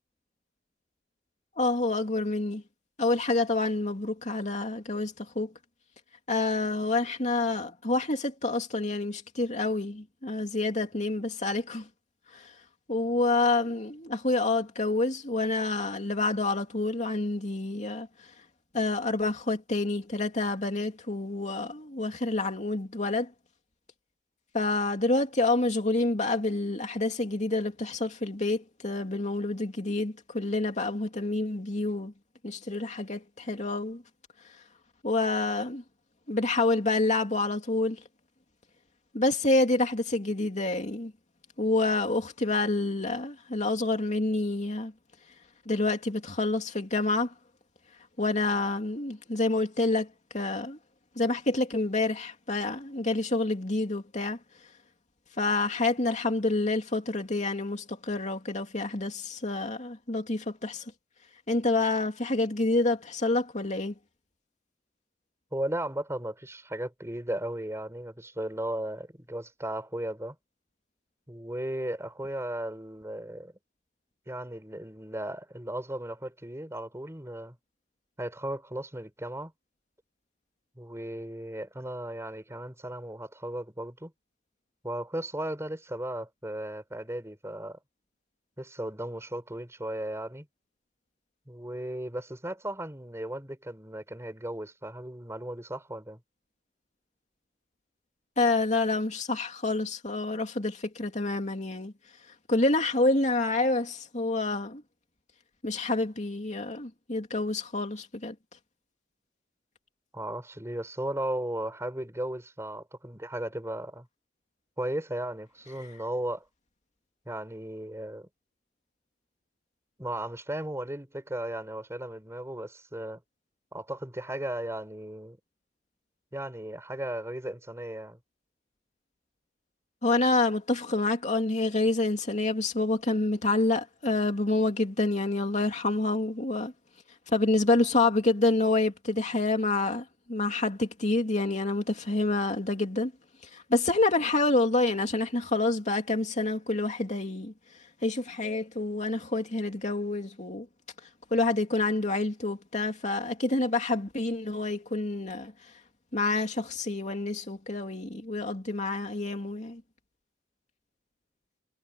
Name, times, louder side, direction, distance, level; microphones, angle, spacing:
voice 1, 1.6-2.6 3.0-5.5 6.3-11.9 12.3-12.5 12.9-18.3 18.7-23.3 24.5-32.1 32.4-34.0 35.0-35.8 36.3-38.0 39.1-41.1 41.6-44.9 45.7-47.3 48.2-50.1 50.3-50.8 51.2-54.4 55.4-60.9 61.5-63.9 98.4-101.9 102.5-104.8 105.6-108.3 130.0-136.7 137.3-143.1 143.5-147.5 148.0-150.7 151.3-155.5 156.1-159.8, left 2 dB, 40° left, 2.7 m, -28 dB
voice 2, 65.5-70.4 71.3-73.5 74.3-77.6 78.2-79.5 80.8-84.1 84.8-87.8 88.6-90.5 91.5-96.2 110.1-114.1 114.8-116.4 117.3-118.3 120.0-123.2 123.7-125.4 126.3-128.2, right 1 dB, 15° right, 4.8 m, -36 dB
head